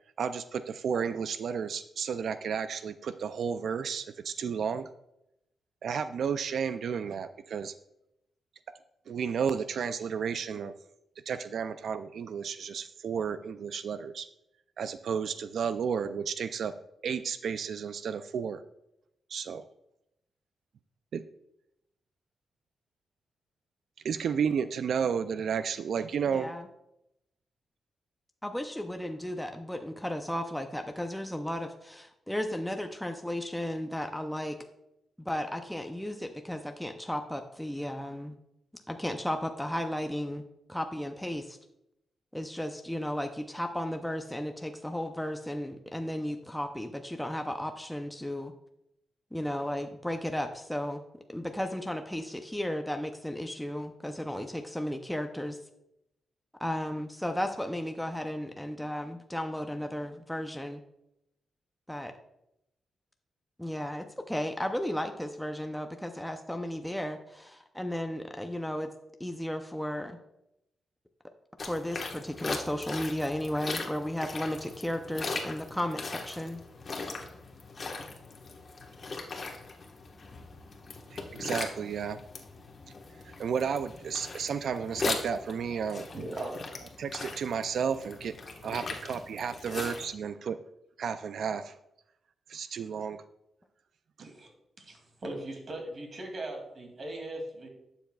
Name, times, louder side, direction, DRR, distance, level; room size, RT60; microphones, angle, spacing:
voice 1, 0.2-4.9 5.8-7.7 9.1-10.7 11.3-14.3 14.8-16.7 17.0-18.6 19.3-19.7 21.1-21.2 24.0-26.5 81.1-82.2 83.2-86.1 87.0-88.3 88.6-90.6 91.0-91.8 92.5-93.2, right 7 dB, 70° right, 12 dB, 0.3 m, -32 dB
voice 2, 26.3-26.6 28.4-34.6 35.2-38.3 38.9-40.4 40.7-41.6 42.3-48.5 49.3-51.0 51.3-55.6 56.6-60.8 61.9-62.1 63.6-68.9 69.2-70.2 71.6-76.6, left 1 dB, 5° left, 5 dB, 0.5 m, -34 dB
sound 1, 71.6-90.1, left 3 dB, 45° left, 1.2 m, -39 dB
voice 3, 86.1-86.5 92.8-92.9 94.2-94.5 94.8-97.7, right 1 dB, 45° right, 1 dB, 2.4 m, -39 dB
11.5 x 7.1 x 2.3 m, 0.83 s
cardioid pair, 100°, 0 cm